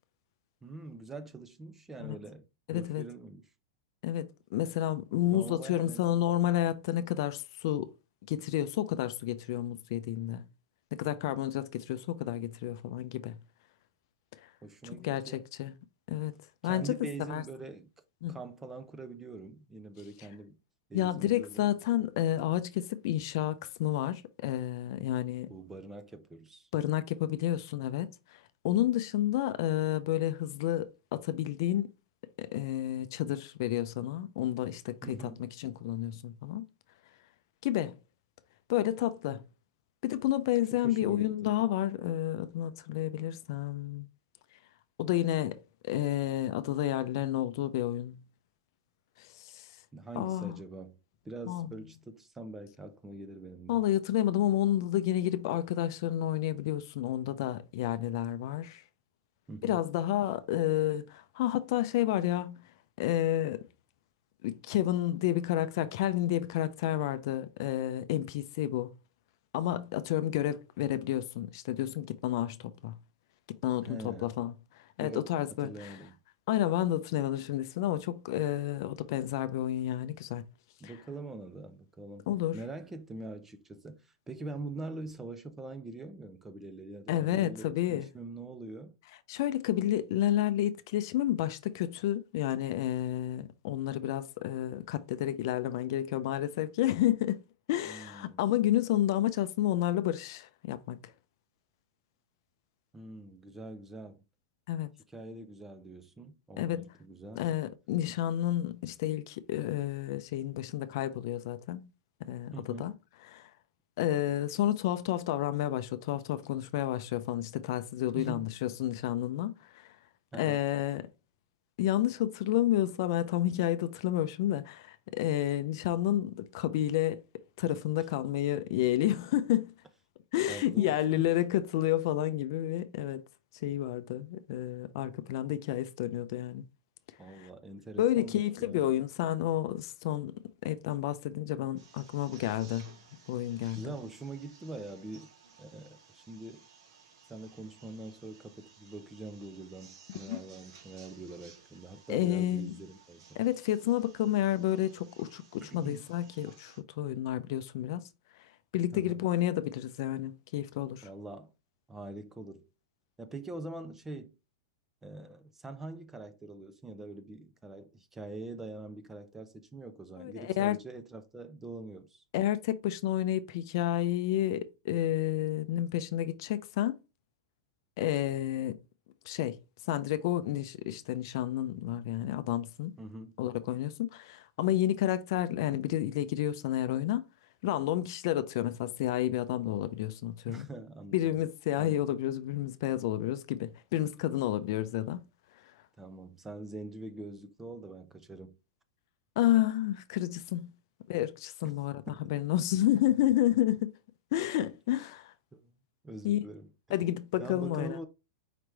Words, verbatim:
Hmm, güzel çalışılmış yani, Evet. öyle Evet boş evet. verilmemiş. Evet. Mesela muz Ama bayağı atıyorum sana, benziyor. normal hayatta ne kadar su getiriyorsa o kadar su getiriyor muz yediğinde. Ne kadar karbonhidrat getiriyorsa o kadar getiriyor falan gibi. Hoşuma Çok gitti. gerçekçi. Evet. Bence Kendi de base'im seversin. böyle k- Hı. kamp falan kurabiliyorum. Yine böyle kendi Ya base'im direkt oluyor benim. zaten e, ağaç kesip inşa kısmı var. E, yani Bu barınak yapıyoruz. barınak yapabiliyorsun, evet. Onun dışında e, böyle hızlı atabildiğin e, çadır veriyor sana. Onu da işte Hı kayıt hı. atmak için kullanıyorsun falan gibi. Böyle tatlı. Bir de buna Çok benzeyen bir hoşuma oyun gitti. daha var. E, adını hatırlayabilirsem. O da yine e, adada yerlilerin olduğu bir oyun. Hangisi Aa, acaba? Biraz aa. böyle çıtlatırsam belki aklıma gelir benim de. Vallahi hatırlayamadım ama onda da yine girip arkadaşlarınla oynayabiliyorsun. Onda da yerliler var. Hı hı. Biraz daha e, ha hatta şey var ya, e, Kevin diye bir karakter, Kelvin diye bir karakter vardı. E, N P C bu. Ama atıyorum görev verebiliyorsun. İşte diyorsun ki git bana ağaç topla. Git bana odun topla He, falan. Evet, o yok tarz böyle. hatırlayamadım. Aynen, ben de hatırlayamadım şimdi ismini ama çok e, o da benzer bir oyun yani, güzel. Bakalım ona da, bakalım. Olur. Merak ettim ya açıkçası. Peki ben bunlarla bir savaşa falan giriyor muyum? Kabileleri ya da Evet kabileyle tabii. etkileşimim ne oluyor? Şöyle, kabilelerle etkileşimim başta kötü yani, eee, onları biraz eee, katlederek ilerlemen gerekiyor maalesef ki. Hmm, Ama günün sonunda amaç aslında onlarla barış yapmak. hmm, güzel güzel. Evet, Hikaye de güzel diyorsun. evet. Oynanışı da güzel. Eee nişanlının işte ilk eee, şeyin başında kayboluyor zaten, eee, Hı hı. adada. Eee, sonra tuhaf tuhaf davranmaya başlıyor, tuhaf tuhaf konuşmaya başlıyor falan, işte telsiz yoluyla anlaşıyorsun nişanlınla. Aha. Yanlış hatırlamıyorsam, ben tam hikayeyi de hatırlamıyorum şimdi de, eee, nişanlın kabile tarafında kalmayı yeğliyor. Tatlı. Yerlilere katılıyor falan gibi bir, evet, şeyi vardı. Eee, arka planda hikayesi dönüyordu yani. Allah Böyle enteresanmış keyifli bir ya. oyun. Sen o Stone Ape'den bahsedince ben aklıma bu geldi. Bu oyun geldi. Güzel, hoşuma gitti bayağı bir e, şimdi seninle konuşmandan sonra kapatıp bir bakacağım Google'dan neler varmış neler diyorlar hakkında. Hatta biraz da Eee, izlerim belki. evet, fiyatına bakalım, eğer böyle çok uçuk uçmadıysa, ki uçtu oyunlar biliyorsun biraz. Birlikte girip Aha. oynayabiliriz yani. Keyifli olur. Valla harika olur. Ya peki o zaman şey, e, sen hangi karakter alıyorsun ya da öyle bir karakter, hikayeye dayanan bir karakter seçimi yok o zaman. Böyle Girip eğer sadece etrafta dolanıyoruz. eğer tek başına oynayıp hikayenin peşinde gideceksen, e, şey, sen direkt o niş, işte nişanlın var yani, adamsın Hı hı. olarak oynuyorsun. Ama yeni karakter, yani biriyle giriyorsan eğer oyuna, random kişiler atıyor. Mesela siyahi bir adam da olabiliyorsun atıyorum. Anladım. Birimiz siyahi Tamam. olabiliyoruz, birimiz beyaz olabiliyoruz gibi. Birimiz kadın olabiliyoruz ya da. Tamam. Sen zenci ve gözlüklü ol da ben kaçarım. Ah, kırıcısın ve ırkçısın bu arada, haberin olsun. Özür İyi. dilerim. Hadi gidip Tamam bakalım bakalım oyuna. o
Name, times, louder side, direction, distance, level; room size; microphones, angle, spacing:
voice 1, 0.6-3.4 5.2-6.2 14.6-15.5 16.6-17.9 18.3-20.6 20.9-21.8 25.5-26.7 35.0-35.4 40.8-41.5 49.9-51.0 51.2-53.8 59.5-59.8 73.8-74.3 75.0-76.2 80.8-82.3 82.5-89.0 97.8-98.4 102.9-104.2 105.1-107.4 112.5-112.9 118.1-118.5 120.3-120.6 130.5-131.3 137.2-138.8 143.7-145.3 145.6-146.6 147.3-153.4 155.6-156.1 158.9-159.2 161.0-161.5 161.9-162.7 163.2-164.4 165.0-172.2 183.0-183.4 190.5-191.3 191.8-192.1 196.0-198.6 202.1-202.3 205.5-205.7 206.0-206.7 207.4-208.1, right 2 dB, 10° right, 0.6 m, -44 dB
voice 2, 2.7-3.0 4.0-7.9 8.3-10.4 11.0-13.4 14.8-15.7 16.1-16.3 16.6-17.0 17.3-17.4 18.2-18.4 20.9-25.5 26.7-28.1 28.6-31.9 32.4-35.2 35.6-36.6 37.6-38.0 38.7-39.4 40.0-44.1 45.0-48.2 49.4-49.7 50.2-50.6 51.5-51.7 53.7-58.8 59.6-62.6 63.0-63.6 64.4-68.9 69.5-72.9 73.6-74.5 75.0-76.0 76.5-80.4 82.3-82.6 87.1-88.1 89.3-97.4 97.7-101.0 104.7-104.9 106.6-106.9 107.3-111.8 112.3-112.5 112.8-112.9 113.3-113.5 114.0-119.9 120.4-121.1 121.8-127.2 127.6-129.7 130.3-133.2 133.6-136.6 137.4-137.5 138.0-140.3 140.6-142.9 143.3-143.8 150.3-150.4 152.1-152.8 153.4-158.0 158.7-161.1 170.2-170.8 172.3-177.0 178.0-178.8 179.3-179.6 179.9-182.9 183.4-187.2 187.6-190.7 191.1-195.2 199.4-200.7 201.1-203.9 204.3-205.3 206.2-206.4 206.9-208.0, left 13 dB, 60° left, 0.5 m, -30 dB
sound 1, 141.8-156.8, right 6 dB, 75° right, 1.3 m, -58 dB
5.0 x 3.0 x 3.3 m
hypercardioid pair, 130°, 2 cm